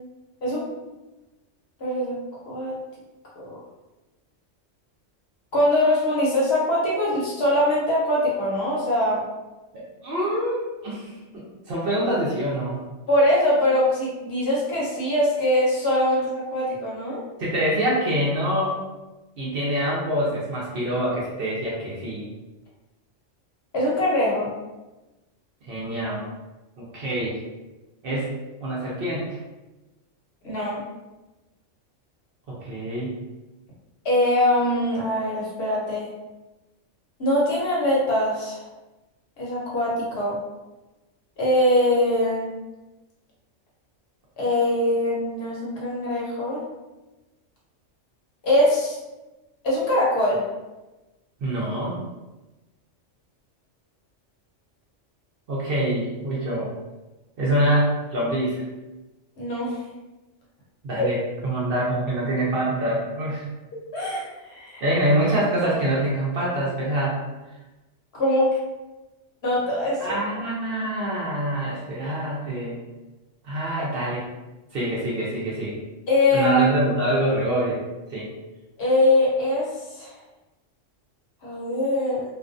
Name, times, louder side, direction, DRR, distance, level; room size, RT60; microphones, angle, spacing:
voice 1, 1.8-2.2 2.4-2.7 3.4-3.6 5.5-9.2 13.1-17.2 23.7-24.5 30.4-30.8 34.0-36.1 37.2-38.6 39.4-40.4 41.4-42.5 44.4-46.6 48.4-49.0 49.6-50.4 59.4-59.8 61.0-61.1 63.9-64.8 68.1-68.6 69.4-70.2 73.8-73.9 76.1-76.6 78.8-80.1 81.4-82.2, left 1 dB, 60° left, -5 dB, 0.9 m, -22 dB
voice 2, 9.7-12.8 17.4-18.8 19.4-22.3 25.7-26.3 26.8-27.4 28.0-28.3 28.6-29.4 32.5-33.1 51.4-52.0 55.5-56.7 57.4-58.6 60.8-63.5 64.8-67.2 70.0-72.8 73.4-74.2 74.7-75.8 76.3-77.8 78.1-78.3, right 1 dB, 60° right, -6 dB, 0.7 m, -25 dB
2.4 x 2.2 x 2.5 m, 1.1 s
omnidirectional pair, 1.3 m